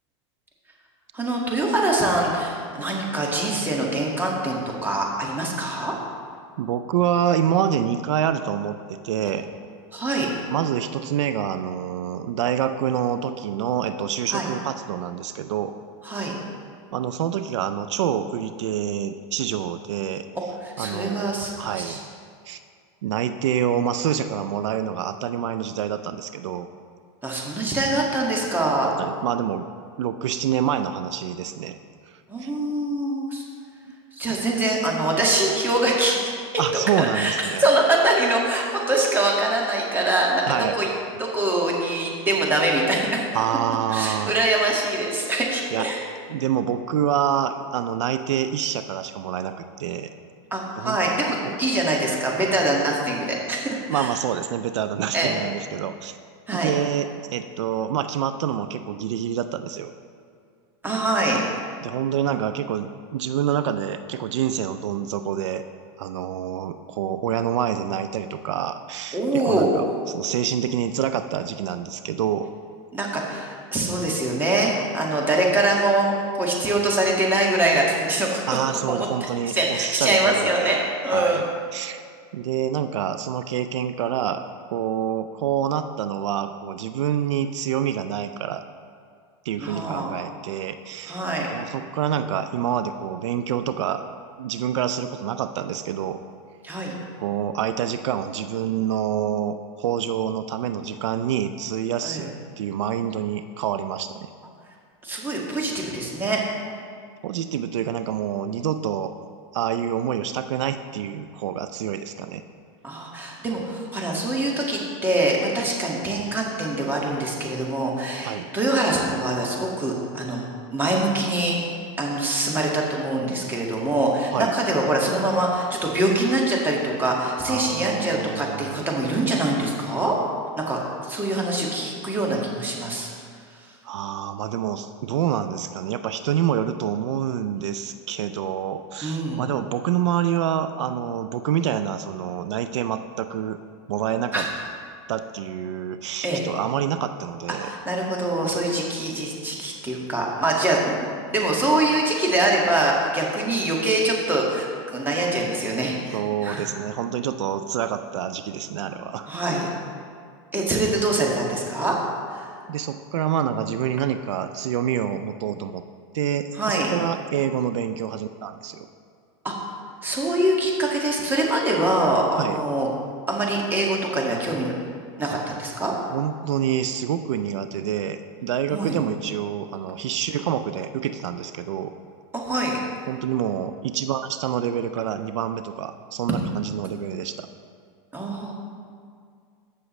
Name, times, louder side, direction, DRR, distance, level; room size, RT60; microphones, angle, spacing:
voice 1, 1.1-5.9 9.9-10.3 14.3-14.5 16.0-16.3 20.6-22.0 27.2-28.9 32.3-33.4 34.2-36.3 36.7-37.3 37.6-40.9 41.2-43.2 43.9-46.0 50.5-54.1 55.1-55.3 56.5-56.7 60.8-61.4 69.1-69.7 72.9-78.4 78.9-79.1 79.5-80.8 81.0-81.4 89.6-90.1 91.1-91.5 96.6-96.9 102.0-102.3 105.0-106.4 112.8-120.5 120.7-130.2 130.6-133.1 139.0-139.5 144.3-144.5 146.2-146.4 147.6-156.7 159.2-159.7 160.5-162.0 162.3-162.5 166.6-166.9 169.4-169.5 170.0-172.9 173.3-174.7 175.2-175.9 178.7-179.0 182.3-182.8 188.1-188.5, right 2 dB, 15° right, -2 dB, 1.7 m, -24 dB
voice 2, 6.6-9.4 10.5-15.7 16.2-16.3 16.9-20.3 20.8-21.3 21.6-22.0 22.5-22.6 23.0-26.7 29.0-29.7 30.0-31.8 32.1-32.5 34.3-34.4 36.6-37.6 40.5-40.8 43.3-44.3 45.7-45.9 46.3-50.1 50.8-51.0 51.5-51.6 53.9-56.2 56.5-59.9 61.8-65.6 66.0-72.5 78.5-80.8 81.1-82.0 82.3-84.4 84.7-88.6 89.5-91.2 91.5-94.0 94.4-96.2 97.2-104.3 107.2-109.1 109.5-112.4 118.2-118.5 124.3-124.5 127.5-128.8 133.8-143.6 143.9-144.4 145.1-147.7 156.1-159.3 162.7-165.8 166.1-168.9 172.4-172.6 175.3-175.4 176.1-181.9 183.1-187.5, right 10 dB, 85° right, 10 dB, 0.4 m, -27 dB
15.0 x 6.2 x 3.1 m, 2.1 s
hypercardioid pair, 115°, 15 cm